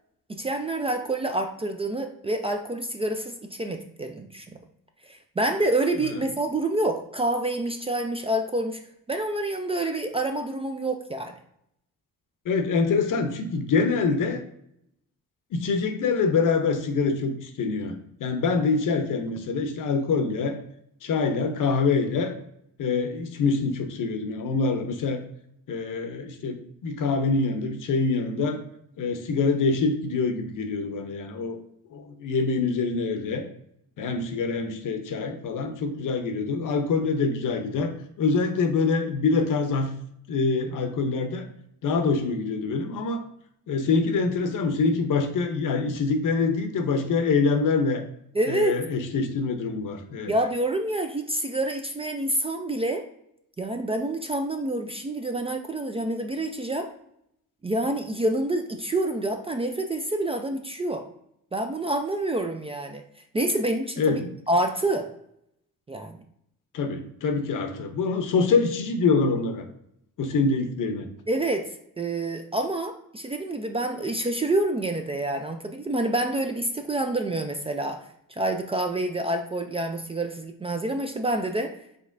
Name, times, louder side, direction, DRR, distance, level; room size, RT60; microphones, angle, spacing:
voice 1, 0.3-4.5 5.0-8.8 9.1-11.3 48.3-48.8 50.3-53.0 53.6-56.9 57.6-61.1 61.5-63.0 63.3-64.2 64.5-65.1 65.9-66.2 71.3-71.7 72.0-78.0 78.3-81.7, right 1 dB, 20° right, 5 dB, 0.3 m, -27 dB
voice 2, 12.4-14.4 15.5-17.9 18.2-20.6 21.0-22.3 22.8-25.2 25.7-28.6 29.0-31.6 31.9-33.4 34.0-37.9 38.2-39.9 40.3-41.4 41.8-43.2 43.7-48.0 48.5-50.3 64.0-64.3 66.7-69.7 70.2-71.1, left 4 dB, 65° left, 7 dB, 0.7 m, -25 dB
5.1 x 3.2 x 2.5 m, 0.73 s
cardioid pair, 95°, 34 cm